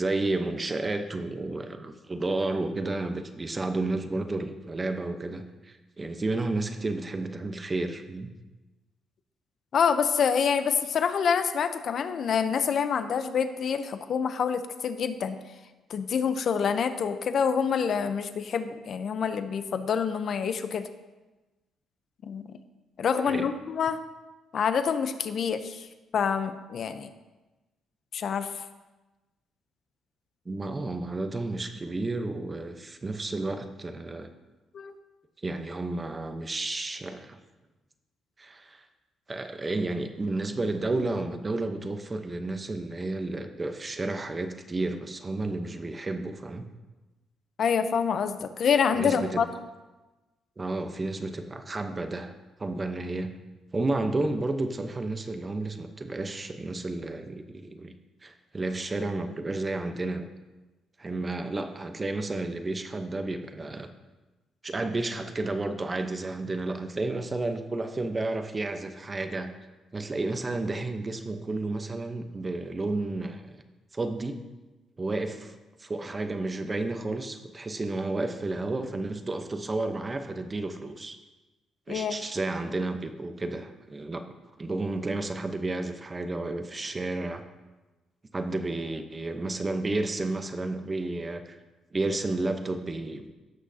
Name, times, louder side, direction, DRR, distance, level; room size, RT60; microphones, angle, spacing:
voice 1, 0.0-8.3 23.2-23.5 30.5-34.3 35.4-37.4 38.4-38.8 39.3-46.7 49.0-49.4 50.6-52.3 52.6-53.4 53.7-57.9 58.2-60.3 61.0-63.9 64.6-69.5 69.9-73.4 73.9-74.4 75.0-81.2 81.9-84.2 84.6-87.4 88.3-91.6 91.9-93.3, right 2 dB, 25° right, 7 dB, 0.9 m, -31 dB
voice 2, 9.7-15.4 15.9-20.9 22.2-22.5 23.0-24.0 24.5-25.9 26.1-27.1 28.1-28.5 34.7-34.9 47.6-49.5 81.9-82.1, left 6 dB, 60° left, 10 dB, 0.7 m, -27 dB
16.0 x 6.3 x 2.8 m, 1.1 s
cardioid pair, 90°, 0 cm